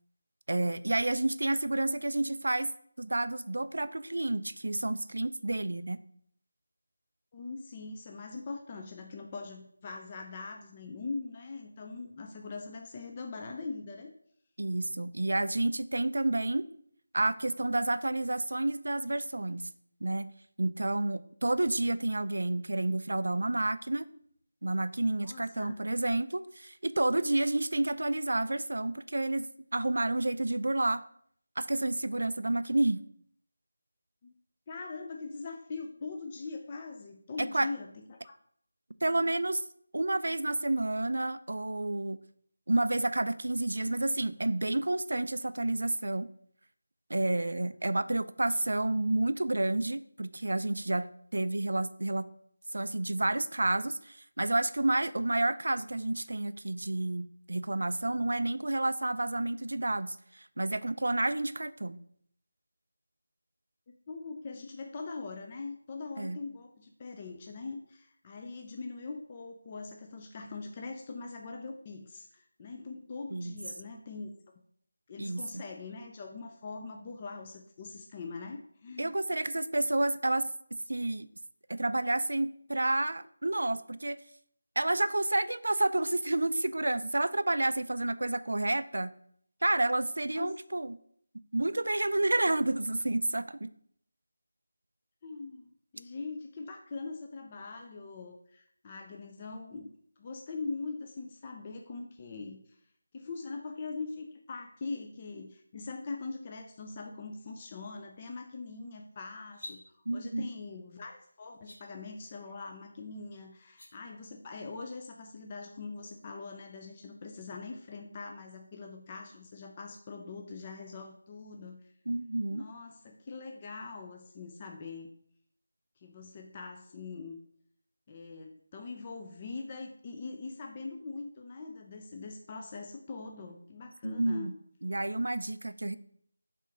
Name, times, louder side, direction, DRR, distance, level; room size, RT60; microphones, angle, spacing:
voice 1, 0.5-2.7 3.0-6.0 14.6-16.7 17.1-19.7 20.0-20.3 20.6-24.1 24.6-31.0 31.6-33.0 37.4-37.7 39.0-39.6 39.9-42.2 42.7-46.3 47.1-52.3 52.7-62.0 66.2-66.4 73.3-73.6 75.2-75.6 79.0-80.5 80.9-81.3 81.7-84.2 84.8-89.1 89.6-91.0 91.5-93.7 110.1-110.5 122.1-122.6 134.0-134.5 134.8-136.0, right 2 dB, 80° right, 14 dB, 0.4 m, -30 dB
voice 2, 7.3-14.1 25.2-25.7 34.2-34.3 34.7-38.4 64.1-74.3 75.1-79.1 90.3-90.5 95.2-99.9 100.2-102.6 103.1-121.8 122.5-125.1 126.0-127.4 128.1-134.5, left 3 dB, 20° left, 3 dB, 0.4 m, -42 dB
sound 1, 109.4-109.8 111.5-111.8 113.6-113.9, left 1 dB, 80° left, 2.4 m, -45 dB
5.4 x 3.8 x 5.1 m, 0.65 s
figure-of-eight pair, 175°, 0 cm